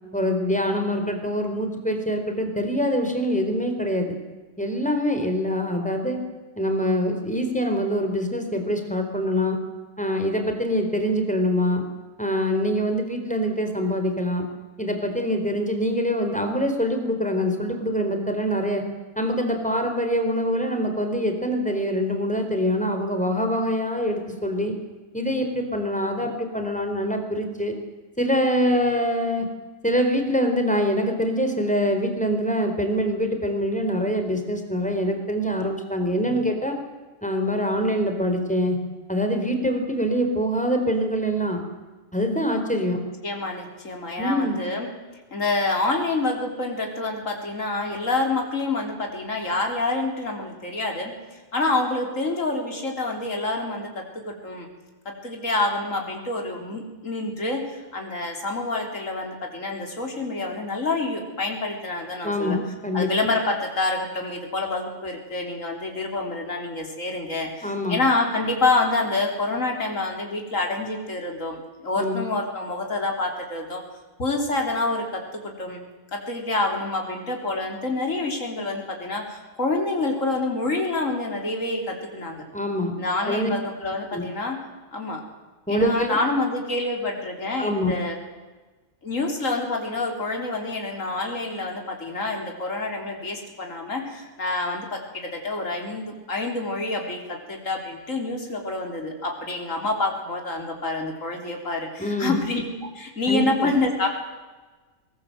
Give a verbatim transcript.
ஒரு தியானமா இருக்கட்டும், ஒரு மூச்சு பயிற்சியா இருக்கட்டும், தெரியாத விஷயங்கள் எதுவுமே கிடையாது. எல்லாமே எல்லா அதாவது நம்ம ஈஸியா நம்ம வந்து ஒரு பிசினஸ் எப்படி ஸ்டார்ட் பண்ணலாம்? அ இத பத்தி நீங்க தெரிஞ்சுக்கிறணுமா? அ நீங்க வந்து வீட்ல இருந்துகிட்டே சம்பாதிக்கலாம். இத பத்தி நீங்க தெரிஞ்சு நீங்களே வந்து அவங்களே சொல்லிக் குடுக்குறாங்க. அந்த சொல்லிக் குடுக்குற மெத்தட்லாம் நெறைய நமக்கு இந்த பாரம்பரிய உணவுகள நமக்கு வந்து எத்தன தெரியும்? ரெண்டு, மூணு தான் தெரியும். ஆனா அவங்க வகை வகையா எடுத்து சொல்லி, இத இப்படி பண்ணலாம், அத அப்படி பண்ணலாம்னு நல்லா பிரிச்சு, சில சில வீட்ல வந்து நான் எனக்கு தெரிஞ்ச சில வீட்ல இருந்துலாம் பெண்மணி வீட்டு பெண்மணிலாம் நெறைய பிசினஸ் நெறைய எனக்கு தெரிஞ்சு ஆரம்பிச்சுட்டாங்க. என்னன்னு கேட்டா, நான் இந்த மாரி ஆன்லைன்ல படிச்சேன். அதாவது வீட்ட விட்டு வெளிய போகாத பெண்ணுங்கள் எல்லாம். அதுதான் ஆச்சரியம். நிச்சயமா, நிச்சயமா. ஏன்னா ம். வந்து, இந்த ஆன்லைன் வகுப்புன்றது வந்து பார்த்தீங்கன்னா, எல்லார் மக்களையும் வந்து பார்த்தீங்கன்னா, யார் யாருன்ட்டு நமக்கு தெரியாது. ஆனா, அவங்களுக்கு தெரிஞ்ச ஒரு விஷயத்த வந்து எல்லாரும் வந்து கத்துக்கட்டும், கத்துக்கிட்டே ஆகணும் அப்படின்ட்டு ஒரு முன் நின்று, அந்த சமூக வலைத்தளத்தில வந்து பார்த்தீங்கன்னா, இந்த சோஷியல் மீடியா வந்து நல்லா யு பயன்படுத்தினாங்க தான் நான் ஆமா. சொல்வேன். அது கண்டிப்பா. விளம்பரப்படுத்துறதா இருக்கட்டும், இது போல வகுப்பு இருக்கு, நீங்க வந்து விருப்பம் இருந்தா நீங்க சேருங்க. ஆமா. ஏன்னா, கண்டிப்பா வந்து அந்த கொரோனா டைம்ல வந்து வீட்ல அடைஞ்சிட்டு இருந்தோம். ம். ஒருத்தவங்க ஒருத்தவங்க முகத்த தான் பார்த்துட்டு இருந்தோம். புதுசா எதனா ஒரு கத்துக்கட்டும், கத்துக்கிட்டே ஆகணும் அப்படின்ட்டு போல வந்து நெறைய விஷயங்கள் வந்து பார்த்தீங்கன்னா, குழந்தைங்கள் கூட வந்து மொழியெல்லாம் வந்து நெறையவே கத்துக்கினாங்க. ஆமா. இந்த ஆன்லைன் குழந்தை வகுப்புல வந்து ம். பார்த்தீங்கன்னா ஆமா. ஒரு ஏன்னா வீடு நானும் வந்து கேள்விப்பட்டுருக்கேன். ஆமா. இந்த நியூஸ்ல வந்து பார்த்தீங்கன்னா, ஒரு குழந்தை வந்து எனக்கு நான் ஆன்லைன்ல வந்து பார்த்தீங்கன்னா, இந்த கொரோனா டைம்ல வேஸ்ட் பண்ணாம, நான் வந்து ப கிட்டத்தட்ட ஒரு ஐந்து ஐந்து மொழி அப்படி கத்துட்டேன் அப்படின்ட்டு நியூஸ்ல கூட வந்தது. அப்படி எங்க அம்மா பார்க்கும்போது, "அங்க பாரு அந்த குழந்தைய பாரு" ம். அப்படி "நீ என்ன கண்டிப்பா. பண்ண?"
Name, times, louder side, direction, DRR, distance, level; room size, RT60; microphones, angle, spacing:
voice 1, 0.1-4.2 4.6-6.2 6.6-9.6 10.0-11.8 12.2-14.5 14.8-18.8 19.2-24.7 25.1-27.7 28.2-29.5 29.8-36.8 37.2-38.8 39.1-41.6 42.1-43.0 44.2-44.6 62.2-63.1 67.6-68.0 72.0-72.2 82.5-82.9 83.3-83.5 84.1-84.3 85.7-86.2 87.6-88.0 102.0-102.3 103.3-103.7, equal, 5° left, 4 dB, 3.8 m, -24 dB
voice 2, 43.2-44.9 45.3-54.7 55.1-57.6 57.9-62.6 62.9-73.8 74.2-75.8 76.1-82.4 83.0-84.6 84.9-85.2 85.7-88.2 89.0-102.6 102.9-104.1, left 2 dB, 70° left, 2 dB, 4.0 m, -27 dB
22.5 x 20.5 x 7.8 m, 1.2 s
omnidirectional pair, 1.4 m